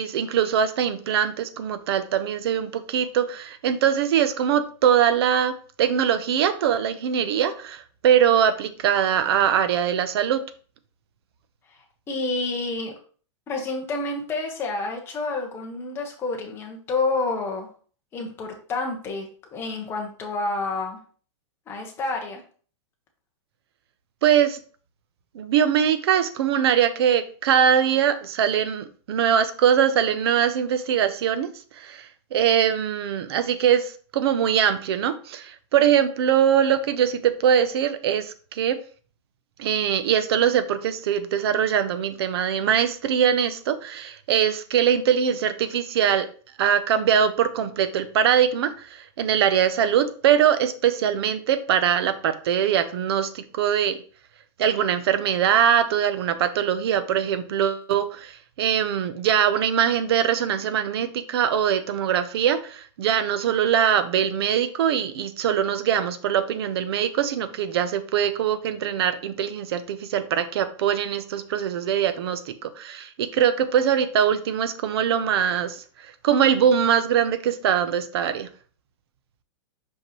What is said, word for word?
incluso hasta implantes como tal también se ve un poquito. Entonces sí, es como toda la tecnología, toda la ingeniería, pero aplicada a área de la salud. Y recientemente se ha hecho algún descubrimiento importante en cuanto a, a esta área. Pues biomédica es como un área que cada día salen nuevas cosas, salen nuevas investigaciones, em, así que es como muy amplio, ¿no? Por ejemplo, lo que yo sí te puedo decir es que, eh, y esto lo sé porque estoy desarrollando mi tema de maestría en esto, es que la inteligencia artificial ha cambiado por completo el paradigma en el área de salud, pero especialmente para la parte de diagnóstico de, de alguna enfermedad o de alguna patología. Por ejemplo, em, ya una imagen de resonancia magnética o de tomografía ya no solo la ve el médico y, y solo nos guiamos por la opinión del médico, sino que ya se puede como que entrenar inteligencia artificial para que apoyen estos procesos de diagnóstico. Y creo que pues ahorita último es como lo más, como el boom más grande que está dando esta área.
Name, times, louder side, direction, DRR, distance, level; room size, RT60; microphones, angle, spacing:
voice 1, 0.0-10.4 24.2-24.6 25.3-31.5 31.8-38.8 39.6-46.3 46.6-54.0 54.6-78.5, right 9 dB, 55° right, 12 dB, 0.7 m, -22 dB
voice 2, 12.1-12.9 13.5-17.7 18.1-21.0 21.7-22.4, left 3 dB, 15° left, 1 dB, 1.1 m, -29 dB
5.7 x 5.3 x 3.1 m, 0.42 s
supercardioid pair, 165°, 16 cm